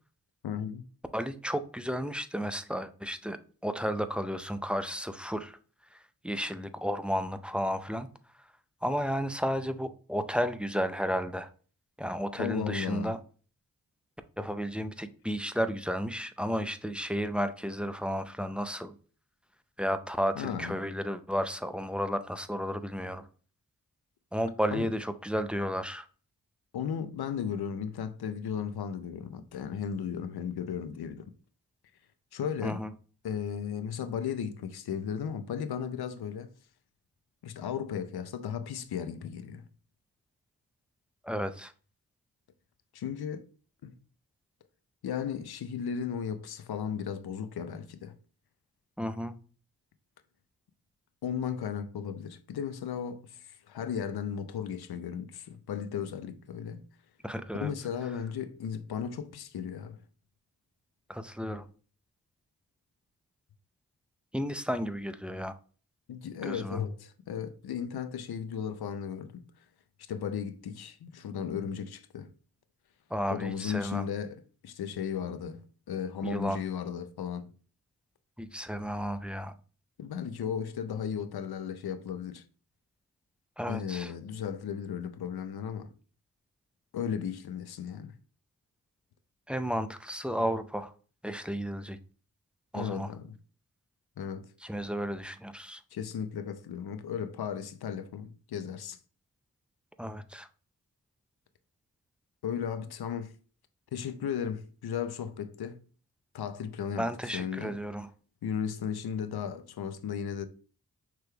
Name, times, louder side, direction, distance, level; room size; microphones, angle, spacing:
voice 1, 0.4-0.9 12.4-13.1 20.4-20.8 24.7-24.9 26.7-31.3 32.3-32.8 33.2-36.5 37.4-39.6 42.9-43.4 43.8-43.9 45.0-48.1 51.2-56.9 57.5-60.0 66.1-69.5 70.1-72.3 73.3-77.5 80.0-82.4 83.7-85.9 86.9-88.2 92.7-93.4 94.2-94.5 95.9-99.0 102.4-103.3 103.9-105.8 106.3-107.8 108.4-110.5, left 7 dB, 90° left, 0.5 m, -35 dB
voice 2, 1.1-5.6 6.2-8.1 8.8-11.5 12.0-13.2 14.4-18.9 19.8-23.3 24.3-26.0 32.6-32.9 41.2-41.7 49.0-49.3 57.2-57.7 61.1-61.7 64.3-65.5 66.4-66.8 73.1-74.0 76.2-76.6 78.4-79.5 83.6-84.1 89.5-90.9 91.2-92.0 92.7-93.1 94.6-95.8 100.0-100.5 107.0-108.1, equal, 5° right, 0.4 m, -33 dB
5.9 x 3.2 x 2.2 m
cardioid pair, 45°, 37 cm